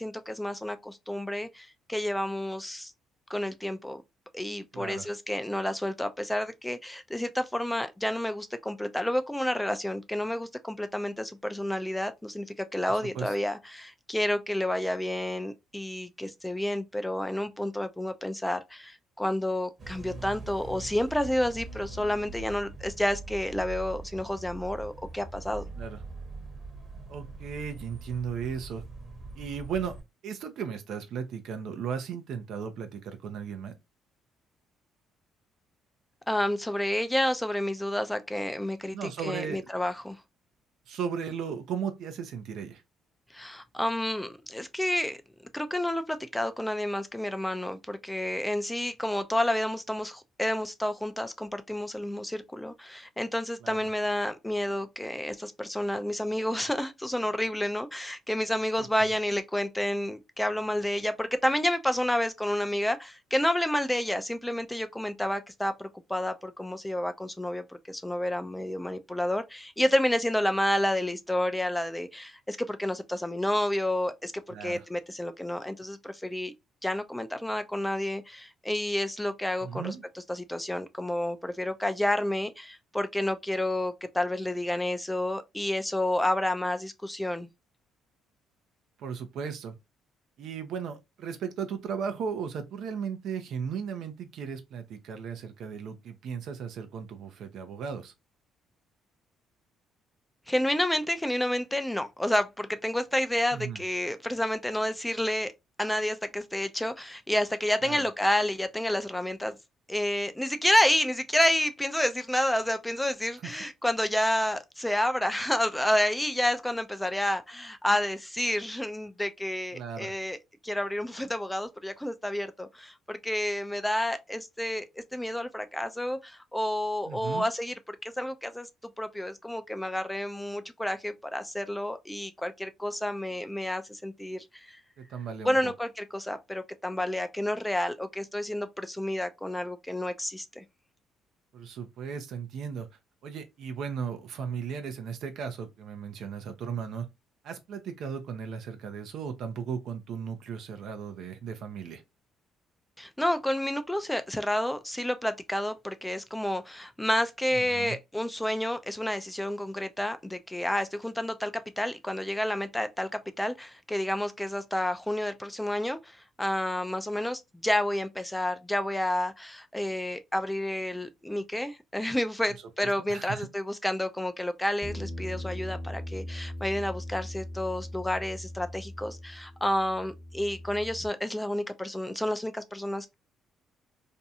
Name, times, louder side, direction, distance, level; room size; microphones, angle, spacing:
voice 1, 0.0-2.9 3.3-4.0 4.3-25.6 36.3-40.2 43.3-45.2 45.5-76.5 76.8-79.9 80.3-87.5 100.5-105.5 105.8-109.5 109.9-120.4 120.6-124.9 125.1-127.7 128.0-128.7 129.0-134.8 135.4-140.6 153.0-163.1 163.4-183.1, left 1 dB, 10° left, 0.4 m, -30 dB
voice 2, 4.7-5.1 12.9-13.3 25.8-26.0 27.1-28.8 29.4-29.9 30.2-33.7 38.9-39.6 40.9-42.8 53.6-53.9 58.8-59.1 74.5-74.9 79.6-80.0 89.0-89.7 90.4-98.1 103.5-103.8 107.8-108.0 113.4-113.6 119.7-120.1 127.1-127.5 135.0-135.7 141.5-142.9 143.2-147.1 147.4-152.0 157.5-158.0 172.8-173.5, right 7 dB, 70° right, 0.5 m, -36 dB
sound 1, 19.8-30.0, right 3 dB, 40° right, 1.1 m, -43 dB
Bass guitar, 174.8-181.1, left 1 dB, 10° right, 0.8 m, -40 dB
2.6 x 2.2 x 2.7 m
supercardioid pair, 65°, 0 cm